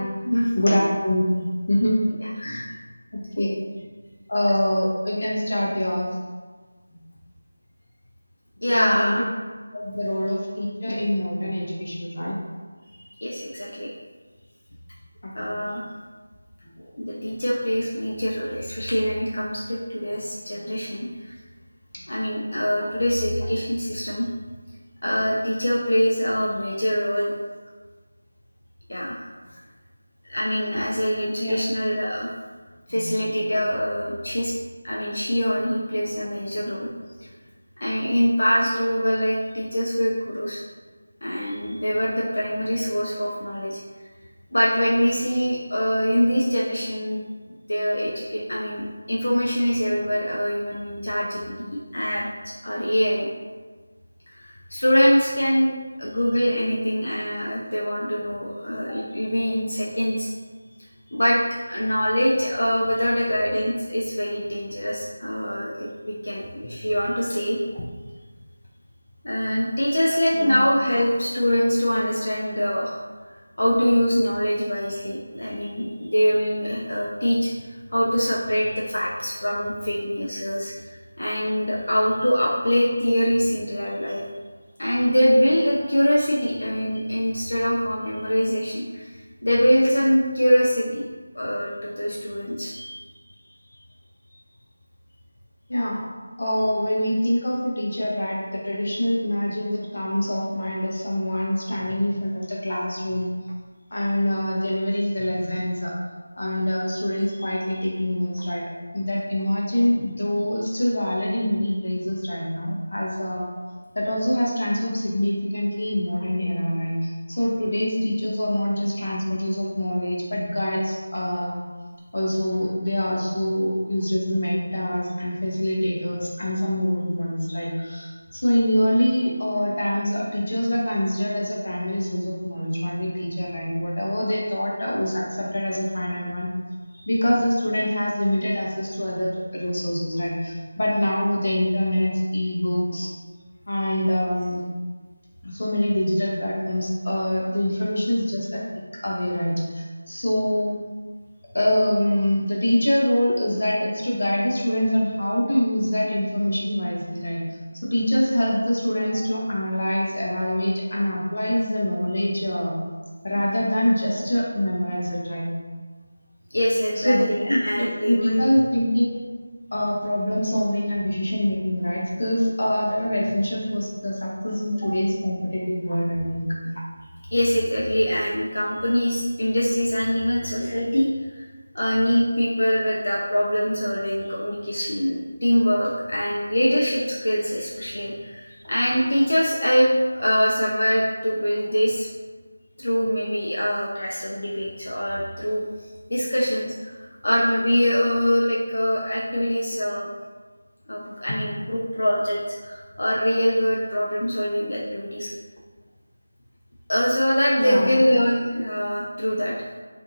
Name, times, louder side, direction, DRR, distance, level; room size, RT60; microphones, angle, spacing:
voice 1, 0.5-1.4 1.7-1.9 2.4-2.7 3.1-3.5 4.3-6.1 8.7-9.2 9.7-12.4 15.2-15.6 20.5-20.6 21.9-22.1 31.4-31.6 32.9-33.1 70.3-70.6 95.7-96.0 96.4-103.3 103.9-105.9 106.4-108.6 108.9-113.5 113.9-121.6 122.1-136.5 137.1-143.1 143.7-144.6 145.4-148.6 149.0-150.8 151.5-157.4 157.9-162.8 163.2-165.5 166.9-169.2 169.7-176.5 180.5-180.8 201.3-201.4 207.6-207.9, equal, 55° left, -4 dB, 0.7 m, -24 dB
voice 2, 8.6-9.2 13.1-13.9 15.3-15.8 17.0-21.3 22.1-24.3 25.0-27.3 28.9-29.2 30.2-32.3 32.9-34.5 34.8-36.9 37.8-40.6 41.2-43.8 44.5-47.2 47.7-53.3 54.3-55.7 56.0-60.3 61.1-61.4 61.7-67.6 69.2-73.0 73.6-77.5 77.9-80.7 81.2-84.2 84.8-89.1 89.4-91.0 91.3-93.1 136.9-137.0 166.5-168.5 177.3-181.4 181.7-192.1 192.8-195.7 196.1-196.9 197.2-200.1 200.9-205.3 206.9-209.7, equal, 80° left, -5 dB, 0.4 m, -23 dB
2.6 x 2.5 x 2.6 m, 1.4 s
figure-of-eight pair, 175°, 0 cm